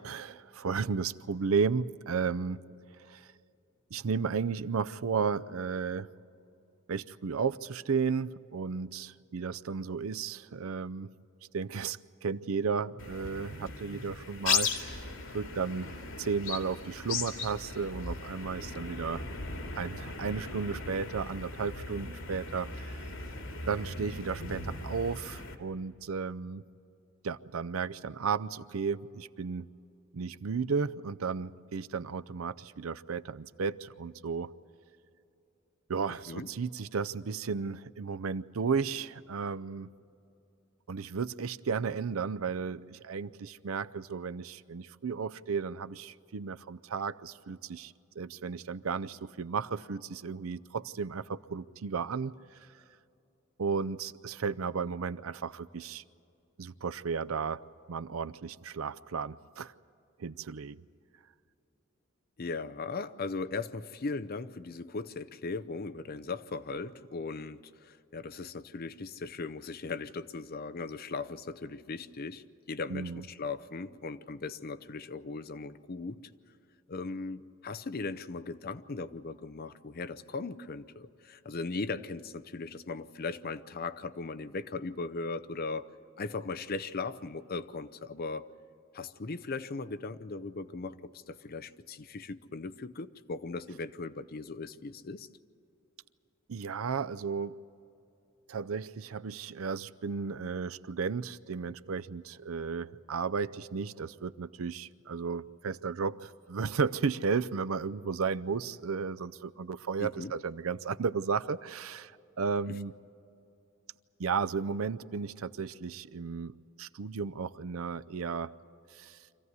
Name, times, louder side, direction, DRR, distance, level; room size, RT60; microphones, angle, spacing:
voice 1, 0.0-2.6 3.1-3.3 3.9-6.1 6.9-11.1 11.5-15.1 15.3-15.9 16.2-19.2 19.8-23.0 23.7-26.6 27.2-29.7 30.1-34.5 35.9-39.9 40.9-52.4 53.6-56.0 56.6-57.6 57.9-59.7 60.2-60.8 72.9-73.2 96.5-97.6 98.5-112.9 114.2-116.5 116.8-118.5 118.9-119.2, right 5 dB, 85° right, 17 dB, 0.5 m, -34 dB
sound 1, 13.0-25.5, left 4 dB, 85° left, 2.4 m, -37 dB
voice 2, 62.4-76.2 76.9-85.9 86.2-88.5 88.9-95.3 110.0-110.3, left 3 dB, 45° left, 11 dB, 0.7 m, -38 dB
25.5 x 15.5 x 9.6 m, 2.8 s
head